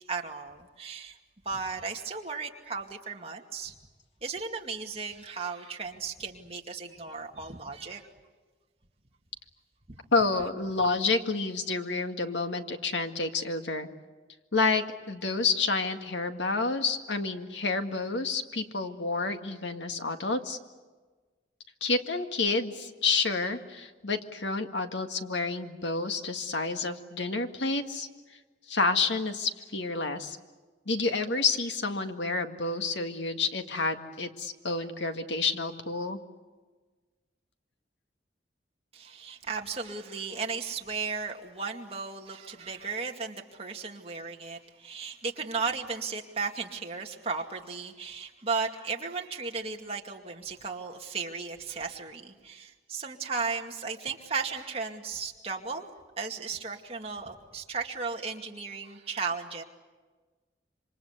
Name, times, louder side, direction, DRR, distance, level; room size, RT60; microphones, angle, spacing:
voice 1, 0.1-1.2 1.5-3.7 4.2-8.1 9.9-10.0 38.9-55.9 56.2-59.6, right 4 dB, 35° right, 2 dB, 2.3 m, -35 dB
voice 2, 10.1-13.9 14.5-20.6 21.8-28.1 28.7-30.4 30.9-36.2, left 3 dB, 90° left, 6 dB, 2.0 m, -29 dB
27.5 x 25.0 x 8.2 m, 1.3 s
head